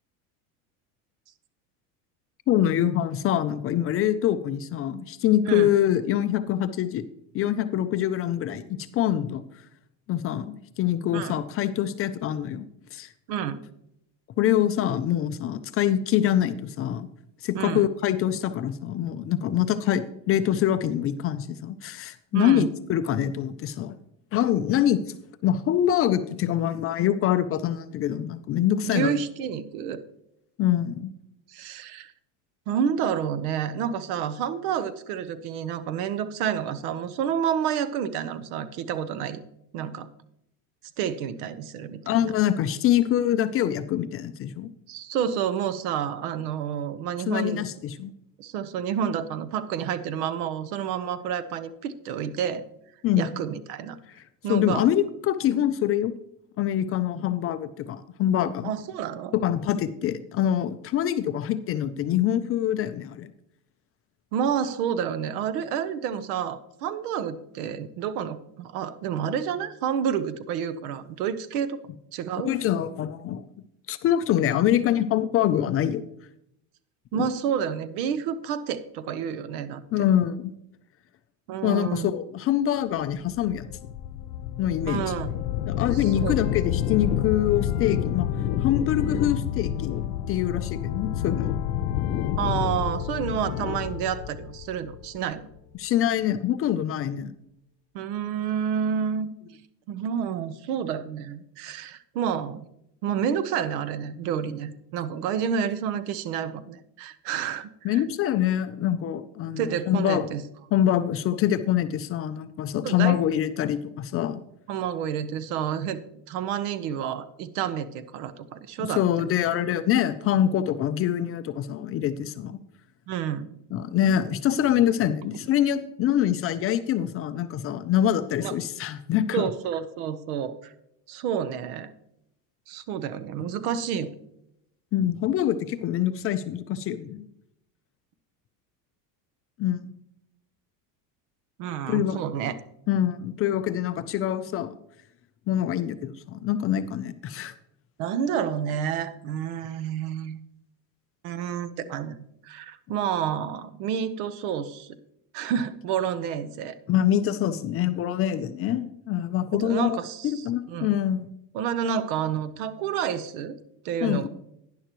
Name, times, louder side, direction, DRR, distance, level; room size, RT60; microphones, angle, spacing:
voice 1, 2.5-7.0 7.3-9.6 10.1-13.1 14.4-17.1 17.4-24.0 24.3-25.0 25.4-29.1 30.6-31.1 42.1-44.7 47.3-48.1 53.0-53.3 54.5-56.1 56.6-58.7 59.3-63.3 72.5-73.4 73.9-76.0 77.1-77.3 79.9-80.5 81.6-83.7 84.6-85.0 85.7-88.3 88.6-89.9 90.3-91.5 95.8-97.3 107.8-110.3 110.7-114.4 118.8-122.6 123.7-129.5 134.9-137.3 139.6-139.9 141.9-142.2 142.9-144.8 145.5-147.5 156.9-160.0 160.2-161.3 164.0-164.3, left 11 dB, 30° left, 11 dB, 0.4 m, -25 dB
voice 2, 13.3-13.6 17.5-17.9 22.3-22.7 28.8-30.0 31.5-32.1 32.7-39.4 39.7-40.1 41.0-42.3 44.9-47.6 48.4-52.6 53.2-54.0 54.4-54.9 58.6-59.3 64.3-71.8 72.1-72.5 77.1-79.8 81.5-82.1 84.9-85.4 86.2-86.4 92.4-95.4 97.9-99.3 99.9-102.6 103.0-108.0 109.6-110.4 112.8-113.2 114.7-116.0 116.3-119.0 123.1-123.5 128.4-128.5 129.3-130.7 131.1-131.9 132.7-134.1 141.6-142.6 148.0-150.4 151.2-155.0 155.3-156.8 159.5-160.9 161.5-163.6 163.8-164.3, right 8 dB, 75° right, 13 dB, 1.0 m, -29 dB
sound 1, 83.3-95.3, left 11 dB, 80° left, 0.8 m, -29 dB
11.0 x 10.5 x 3.0 m, 0.79 s
supercardioid pair, 130°, 45 cm